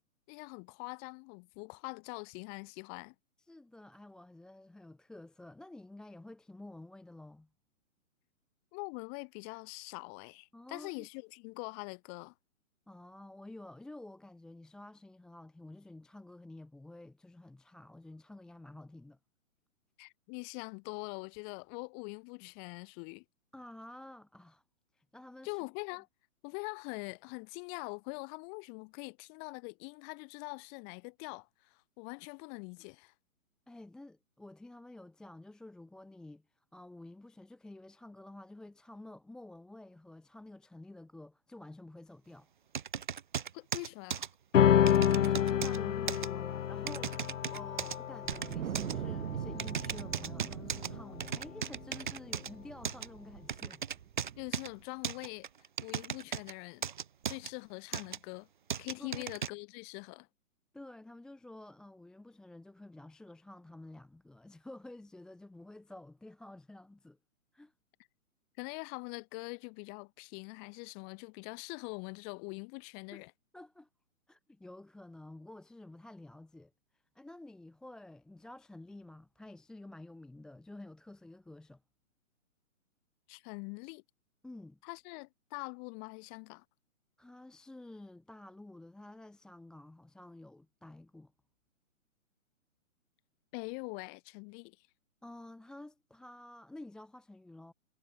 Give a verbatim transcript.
那些很夸张、很浮夸的造型，他很喜欢。是的，哎，我觉得是很有特色。那你应该也会听莫文蔚的喽？莫文蔚比较少诶，但是也哦是有听过他的歌。哦，我有，就是我感觉你说话声音很好听，我就觉得你唱歌肯定也不会就是很差，我觉得你唱歌应该蛮好听的。你想多了，我觉得我五音不全，属于啊啊，那他们就我说，非常我非常很很惊讶，我朋友他们为什么可以听到那个音，他就知道是哪一个调，我完全不能理解。哎，但是我听他们有讲，就说如果你啊、呃五音不全去 K T V 唱歌的话，就会唱莫莫文蔚和唱那个陈粒的歌，就完全不会走调。为为什么呀？就听他们这么说的。然后，呃，我感觉有一些就是一些音区的朋友，他们去唱，我觉得哎，还真的是有在调上那种感觉。就是那种专门为五音不全的人最适合唱的歌，K T V 的歌最适合。对，他们就说，嗯、五音不全人就会比较适合唱他们两个，就会觉得就不会走调这样子。可能因为他们的歌就比较平，还是什么，就比较适合我们这种五音不全的人。有可能，不过我确实不太了解。哎，那你会，你知道陈粒吗？他也是一个蛮有名的，就很有特色一个歌手。陈粒，嗯，他是大陆的吗？还是香港？他是大陆的，他在香港好像有待过。没有诶，陈粒。嗯，他他，那你知道华晨宇喽？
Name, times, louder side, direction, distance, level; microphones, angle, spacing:
voice 1, 0.3-3.1 8.7-12.3 20.0-23.2 25.4-26.1 26.4-33.1 43.5-44.3 54.4-55.5 55.8-56.9 57.3-58.5 58.8-60.3 68.6-73.3 83.3-84.0 84.8-86.6 93.5-94.8, left 40 dB or more, 20° left, 2.6 m, -43 dB
voice 2, 3.5-7.5 10.5-11.1 12.9-19.2 23.5-24.6 24.9-25.6 33.7-42.5 44.6-53.8 59.0-59.3 60.7-67.2 67.5-67.7 73.1-73.2 73.5-73.9 74.3-76.7 77.1-81.8 84.4-84.8 87.2-91.3 95.2-97.7, left 2 dB, ahead, 1.1 m, -51 dB
Keyboard typing numbers, 42.7-44.3 44.9-45.8 46.1-46.3 46.9-48.0 48.3-48.9 49.6-50.9 51.2-52.5 52.8-53.1 53.5-54.7 55.0-56.5 56.8-57.5 57.9-58.2 58.7-59.5, right 8 dB, 35° right, 0.4 m, -37 dB
sound 1, 44.5-51.3, left 10 dB, 60° left, 0.9 m, -29 dB
Wind, 48.2-54.8, right 10 dB, 80° right, 0.8 m, -42 dB
hypercardioid pair, 155°, 42 cm